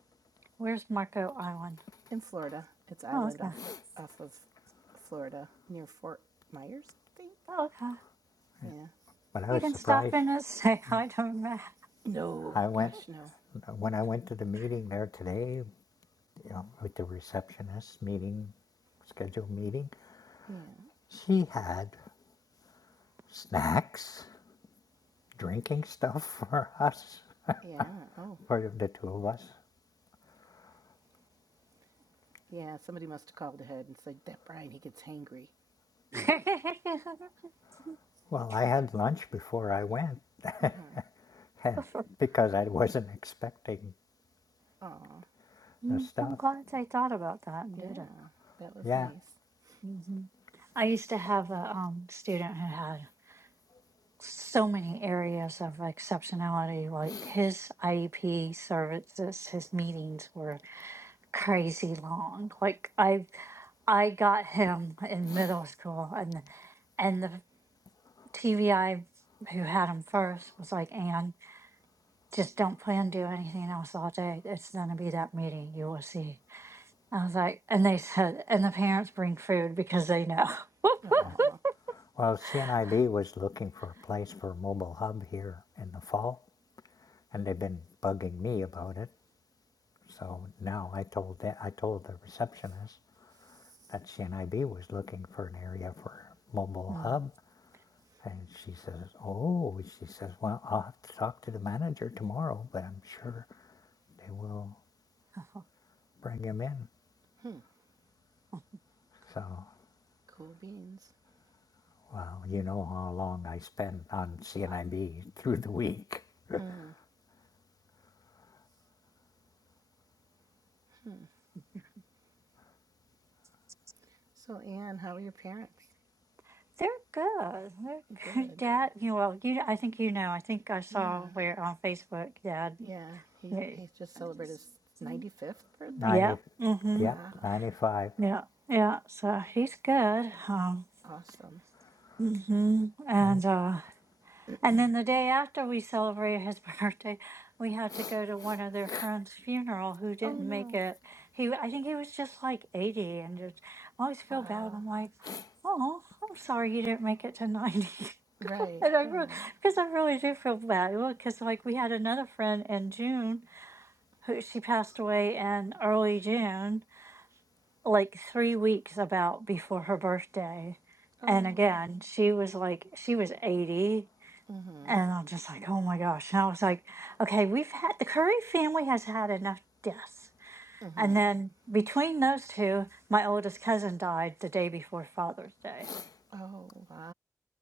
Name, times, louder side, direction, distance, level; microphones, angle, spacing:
voice 1, 0.6-1.8 3.1-3.5 7.5-8.0 9.5-11.7 14.6-14.7 36.1-37.3 37.9-38.0 41.9-42.0 45.8-48.1 49.8-50.3 50.8-53.4 54.2-67.4 68.3-69.0 69.4-71.7 72.3-76.8 77.1-81.7 82.4-82.9 96.9-97.1 105.3-105.6 108.5-108.6 126.8-132.9 133.5-133.8 134.2-134.3 135.0-135.2 135.9-137.1 137.5-137.6 138.2-140.8 142.2-143.9 144.3-155.3 155.6-158.1 158.8-163.9 164.2-167.2 167.8-170.8 171.3-174.4 174.9-180.1 180.4-185.9, right 3 dB, 45° right, 1.0 m, -31 dB
voice 2, 2.1-3.5 4.0-4.4 4.9-6.2 6.5-7.4 8.6-9.0 12.0-13.3 20.5-20.9 27.6-28.5 32.5-35.5 40.6-41.0 44.8-45.3 47.7-48.3 48.6-49.2 49.6-49.8 81.0-81.6 93.4-93.9 98.1-98.2 107.4-107.7 110.3-111.1 116.6-116.9 120.9-121.3 124.0-125.7 128.1-128.6 130.9-131.4 132.8-134.7 135.0-136.2 137.0-137.6 141.0-141.7 144.5-144.9 150.2-150.8 154.3-154.8 158.4-159.4 171.2-171.8 174.5-175.0 180.8-181.2 186.3-187.1, right 4 dB, 80° right, 1.7 m, -44 dB
voice 3, 9.3-10.1 12.5-12.9 13.6-15.7 16.4-18.5 19.2-20.5 21.1-22.1 23.3-24.4 25.4-27.9 28.5-29.5 38.3-41.0 41.3-41.8 42.2-43.9 45.9-46.4 48.8-49.1 57.0-57.4 65.2-65.5 82.2-86.4 87.3-89.1 90.1-93.0 93.9-97.3 98.2-103.4 104.2-104.7 106.2-106.9 109.3-109.7 112.1-116.2 116.5-116.6 136.0-136.4 137.0-137.2 137.4-138.1 142.1-142.2 143.2-143.4 147.9-149.1 155.2-155.5 185.8-186.1, left 5 dB, 80° left, 0.8 m, -34 dB
wide cardioid pair, 100°, 6 cm